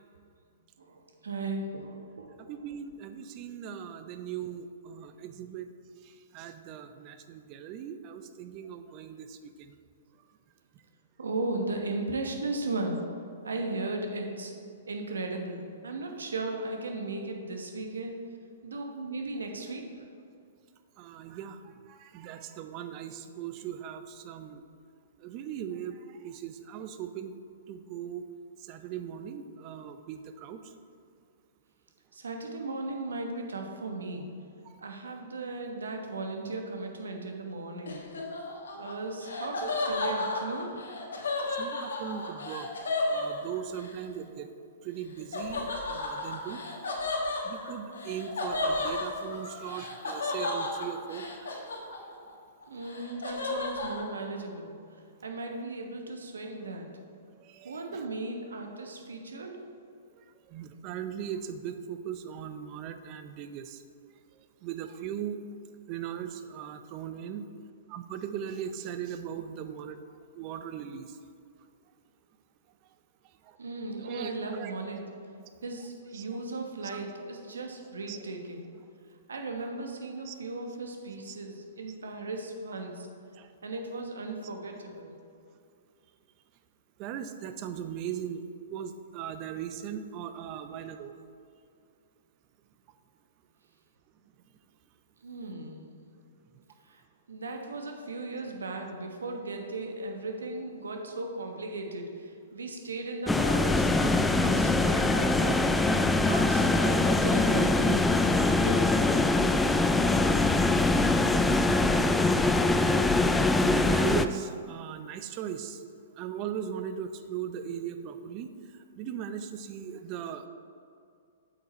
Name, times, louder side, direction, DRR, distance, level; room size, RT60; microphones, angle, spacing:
voice 1, 0.8-2.5 11.2-13.0 13.4-14.5 14.9-18.2 18.6-19.8 32.1-34.3 34.8-38.0 38.8-40.7 52.7-54.7 55.2-56.9 57.6-59.7 73.6-75.0 75.6-78.7 79.3-83.1 83.6-85.1 95.2-96.0 96.9-97.0 97.3-105.6 106.3-108.1 108.4-109.3, right 2 dB, 85° right, 3 dB, 1.2 m, -36 dB
voice 2, 2.5-5.7 6.0-9.7 21.0-24.6 25.2-27.3 27.7-28.2 28.6-30.6 34.7-34.8 41.6-42.7 43.1-44.5 44.8-46.6 47.4-51.5 57.4-58.1 60.5-63.8 64.6-65.4 65.9-67.4 67.9-70.0 70.3-71.1 73.5-73.6 74.0-74.7 76.1-76.2 76.9-77.0 78.1-78.3 80.2-80.3 81.3-81.4 83.4-83.5 87.0-88.4 88.7-91.1 112.6-112.7 113.0-113.3 113.6-115.8 116.2-118.5 119.0-120.5, right 9 dB, 40° right, 9 dB, 0.6 m, -39 dB
Laughter, 37.9-43.9 45.3-52.3 52.6-54.0, left 2 dB, 85° left, 1.5 m, -33 dB
sound 1, 103.3-114.3, left 2 dB, 5° left, 0.3 m, -23 dB
7.9 x 6.0 x 4.4 m, 2.4 s
hypercardioid pair, 130°, 0 cm